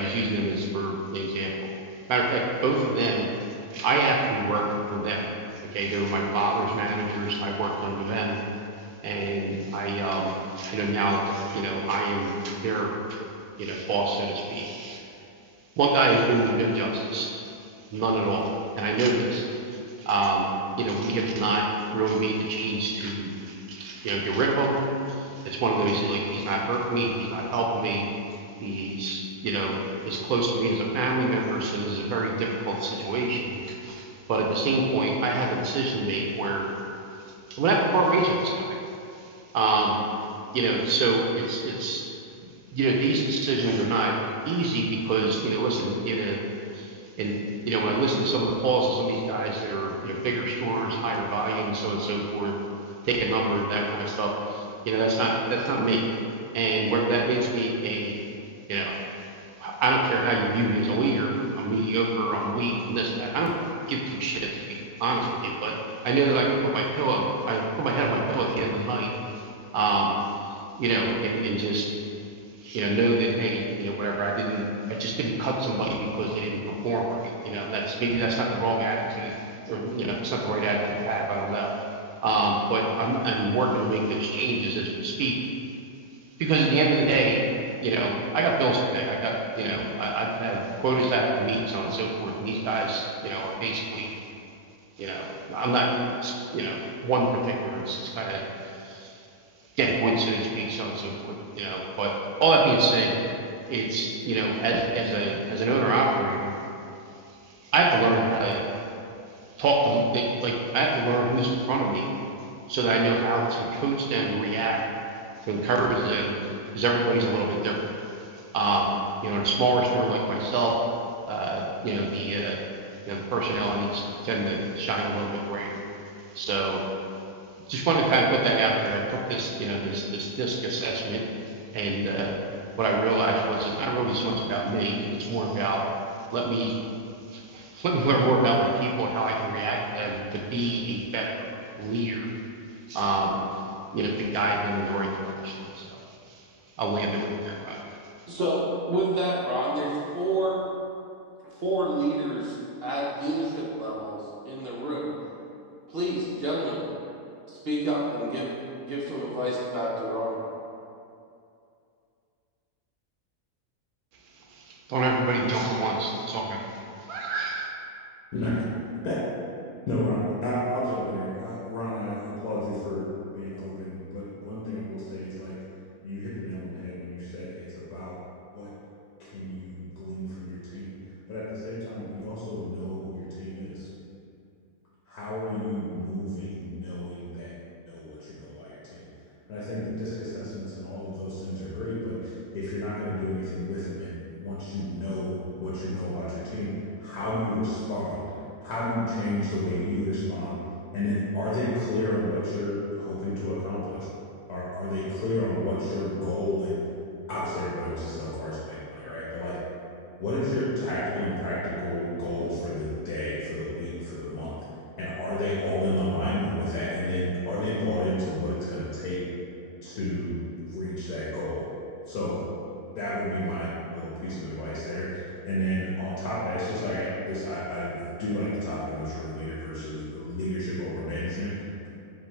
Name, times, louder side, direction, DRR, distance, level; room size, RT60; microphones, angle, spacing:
voice 1, 0.0-1.7 2.1-8.4 9.0-13.2 13.6-15.0 15.8-17.4 17.9-18.5 18.8-20.5 20.8-24.8 25.1-28.1 28.6-36.7 37.5-38.8 39.5-40.0 40.5-42.1 42.7-44.2 44.5-46.4 46.7-47.4 47.6-52.5 53.0-56.1 56.5-58.2 58.7-59.0 59.6-63.5 63.9-65.8 66.0-69.5 69.7-70.4 70.8-72.0 72.6-81.7 82.2-85.4 86.4-87.4 87.8-94.2 95.0-95.9 96.2-98.4 98.8-99.2 99.8-103.2 103.7-106.5 107.6-108.6 109.6-112.1 112.7-114.8 115.4-117.9 118.5-118.9 119.2-120.8 121.3-122.6 123.0-125.8 126.3-126.8 127.7-132.3 132.8-135.8 136.3-136.8 137.3-141.5 141.8-142.3 142.9-143.4 143.9-146.0 146.8-147.8 164.6-166.6 167.1-167.7, right 3 dB, 75° right, 1 dB, 1.0 m, -26 dB
voice 2, 148.3-150.7 151.5-155.1 155.9-156.9 157.5-160.4, right 1 dB, 55° right, -6 dB, 0.7 m, -29 dB
voice 3, 168.3-168.6 169.0-169.2 169.9-175.5 176.0-178.2 178.5-178.7 179.2-180.9 181.3-183.9 185.1-187.5 187.9-189.1 189.5-196.7 197.0-198.3 198.6-200.6 200.9-204.1 204.5-206.8 207.3-209.6 210.2-214.6 215.0-219.2 219.8-220.4 220.7-221.6 222.1-222.4 222.9-231.7, left 1 dB, 80° left, -7 dB, 1.3 m, -31 dB
5.3 x 2.7 x 3.2 m, 2.6 s
omnidirectional pair, 1.6 m